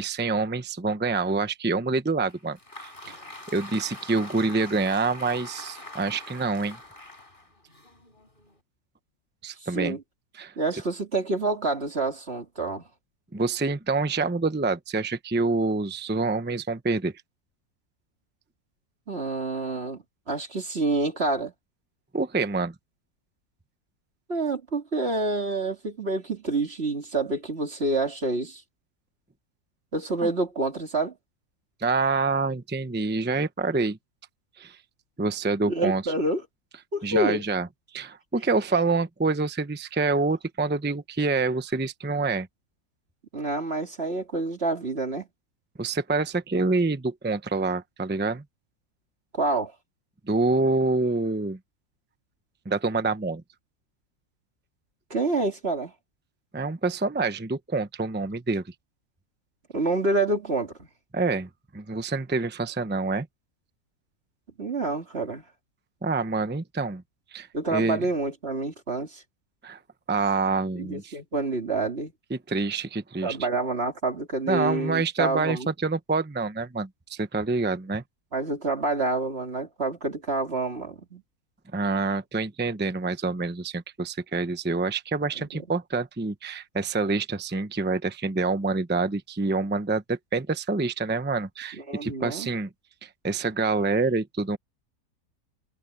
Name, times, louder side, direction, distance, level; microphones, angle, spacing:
voice 1, 0.0-2.6 2.8-3.1 3.5-6.8 9.4-10.0 10.3-10.5 13.3-17.1 22.1-22.7 31.8-34.0 34.6-34.8 35.2-36.0 37.0-37.7 37.9-42.5 45.8-48.4 50.3-51.6 52.7-53.4 56.5-58.6 61.1-63.3 66.0-67.0 67.3-68.0 69.6-69.8 70.1-71.2 72.3-73.4 74.5-78.0 81.7-92.7 93.0-94.6, right 3 dB, 10° right, 0.6 m, -27 dB
Applause, 2.3-8.6, left 2 dB, 35° left, 4.8 m, -43 dB
voice 2, 9.6-10.0 10.6-12.8 19.1-20.0 20.3-21.5 24.3-28.6 29.9-31.1 35.7-36.4 36.9-37.4 43.3-45.3 49.3-49.7 55.1-55.9 59.7-60.9 64.6-65.4 67.5-69.2 70.8-72.1 73.2-75.7 78.3-81.2 91.8-92.5, right 2 dB, 45° right, 2.8 m, -28 dB
omnidirectional pair, 1.5 m